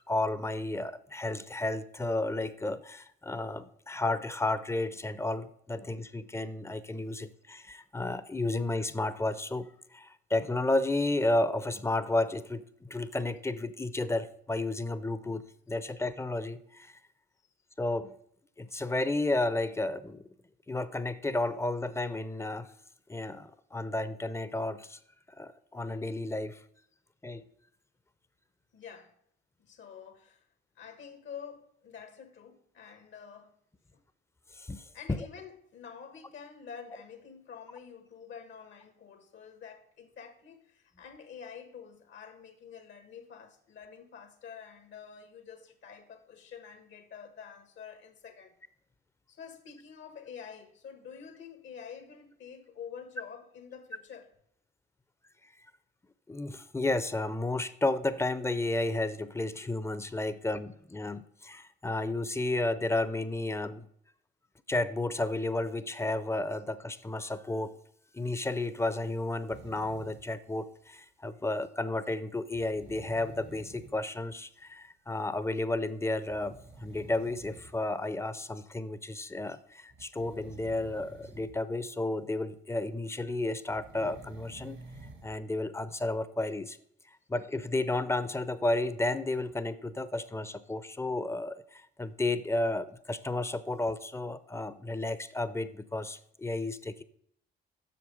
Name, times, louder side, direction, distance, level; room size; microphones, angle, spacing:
voice 1, 0.1-16.9 17.8-18.1 18.6-20.2 20.7-22.7 23.1-25.0 25.4-26.6 27.2-27.4 34.5-34.8 35.1-35.3 56.3-63.9 64.7-67.7 68.1-84.8 85.2-86.8 87.3-97.0, left 2 dB, 15° left, 0.6 m, -32 dB
voice 2, 28.7-29.1 29.6-30.4 30.8-33.6 34.9-48.5 49.3-54.3, left 7 dB, 70° left, 1.5 m, -48 dB
sound 1, 69.5-70.2 72.5-74.0 75.4-75.5 76.3-77.7 78.4-78.5 79.9-81.6 81.9-82.0 83.7-85.4 85.9-86.0, right 2 dB, 85° right, 2.3 m, -50 dB
7.8 x 6.1 x 5.2 m
cardioid pair, 90°, 20 cm